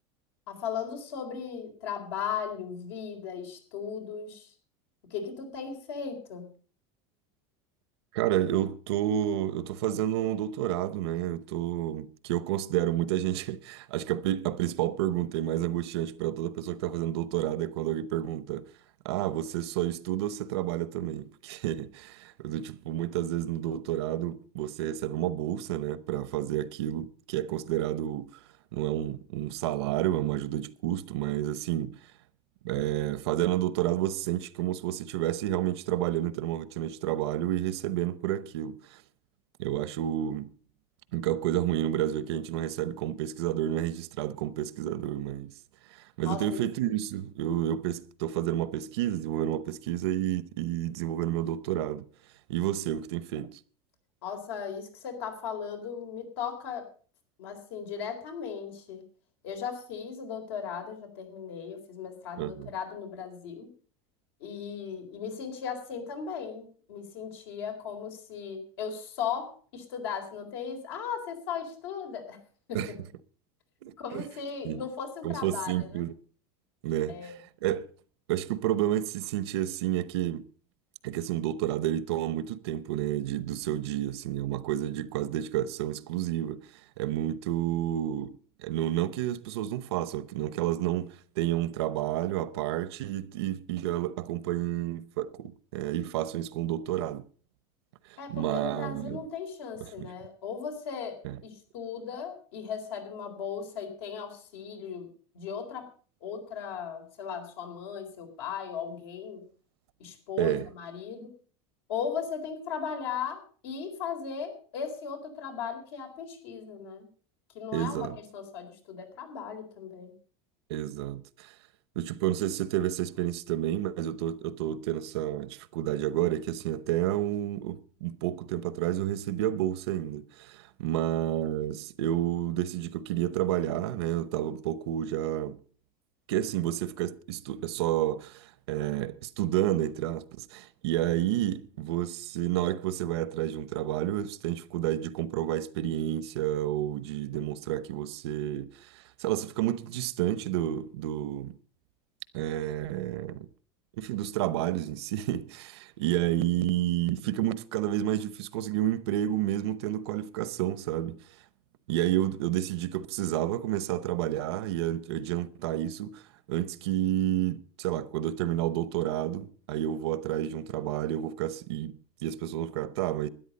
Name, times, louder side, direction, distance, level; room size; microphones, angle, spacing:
voice 1, 0.5-4.5 5.1-6.5 46.2-46.6 54.2-56.9 57.4-59.0 59.4-63.7 64.4-72.4 72.7-73.0 74.0-75.9 77.1-77.3 98.2-105.1 105.3-105.9 106.2-109.4 110.0-111.3 111.9-117.1 117.5-120.1, left 7 dB, 80° left, 4.1 m, -37 dB
voice 2, 8.1-18.7 19.0-28.4 28.7-32.0 32.6-39.0 39.6-40.5 41.1-45.5 45.9-52.1 52.5-53.6 62.4-62.7 72.7-72.9 73.8-74.2 74.6-74.8 75.2-76.1 76.8-77.3 77.6-77.9 78.3-80.5 81.0-88.3 88.6-97.3 98.3-99.2 99.8-100.1 101.2-101.4 110.4-110.7 117.7-118.2 120.7-121.5 122.0-135.6 136.3-151.6 152.3-153.5 154.0-161.2 161.9-166.2 166.5-173.3, right 12 dB, 85° right, 0.9 m, -30 dB
12.5 x 10.0 x 5.4 m
supercardioid pair, 150°, 13 cm